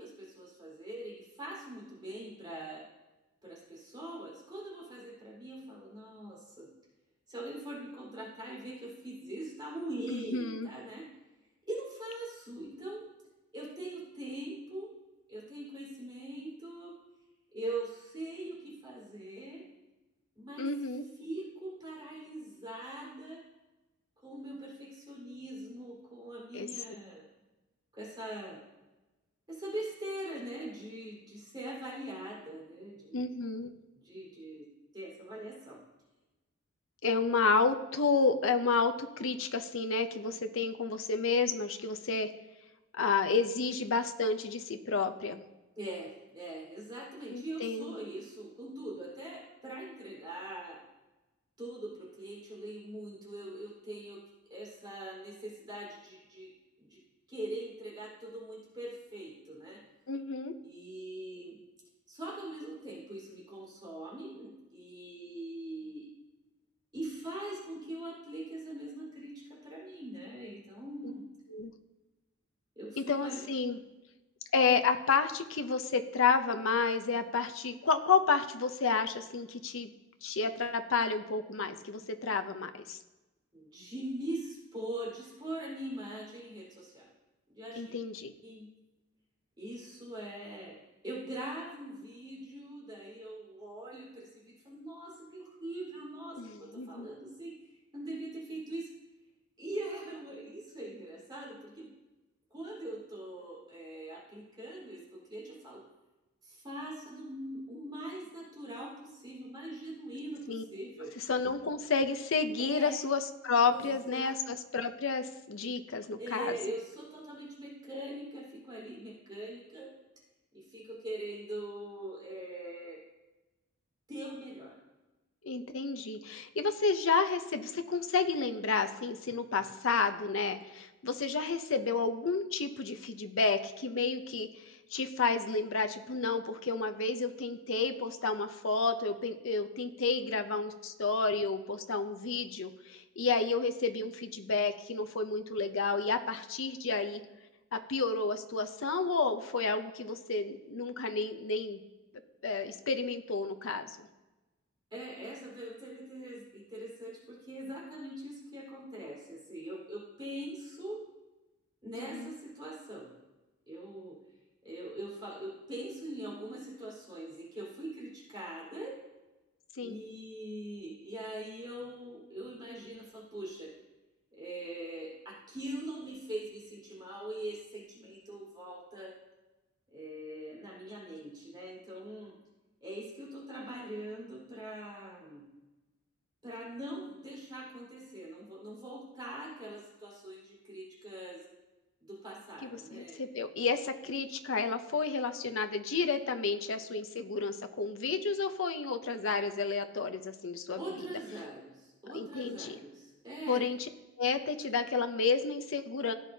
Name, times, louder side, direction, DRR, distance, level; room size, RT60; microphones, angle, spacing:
voice 1, 0.0-2.8 3.4-6.7 7.3-11.0 11.7-13.0 13.5-15.0 15.3-16.9 17.5-19.6 20.4-20.7 21.2-23.4 24.2-27.2 27.9-28.6 29.5-33.2 33.9-34.7 34.9-35.8 45.8-50.8 51.6-54.2 54.5-56.5 56.8-57.0 57.3-59.8 60.6-61.6 62.1-66.0 66.9-71.2 72.8-73.4 83.5-87.0 87.5-87.8 88.4-88.7 89.6-90.7 91.0-97.5 97.9-98.9 99.6-101.9 102.5-105.8 106.4-110.4 110.7-111.1 112.6-112.9 113.7-113.8 114.1-114.3 116.2-119.9 120.5-123.0 124.1-124.7 154.9-161.0 161.8-163.1 163.7-164.1 164.6-168.9 169.8-173.7 174.3-179.1 179.9-182.3 182.8-185.4 186.4-191.4 192.0-193.2 194.0-194.1 200.8-203.6, right 1 dB, 20° right, -5 dB, 4.2 m, -42 dB
voice 2, 10.1-10.7 20.6-21.0 26.5-26.7 33.1-33.7 37.0-42.3 43.0-45.4 47.3-47.9 60.1-60.5 71.5-71.7 73.0-73.8 74.5-79.9 80.2-83.0 87.8-88.3 96.4-97.1 110.5-110.6 111.3-116.6 125.4-147.2 147.7-151.8 152.4-154.1 161.9-162.3 169.8-170.0 192.6-201.1 202.1-202.8 203.5-203.9 204.2-206.1, left 4 dB, 75° left, 8 dB, 0.7 m, -31 dB
16.5 x 9.9 x 2.8 m, 1.1 s
head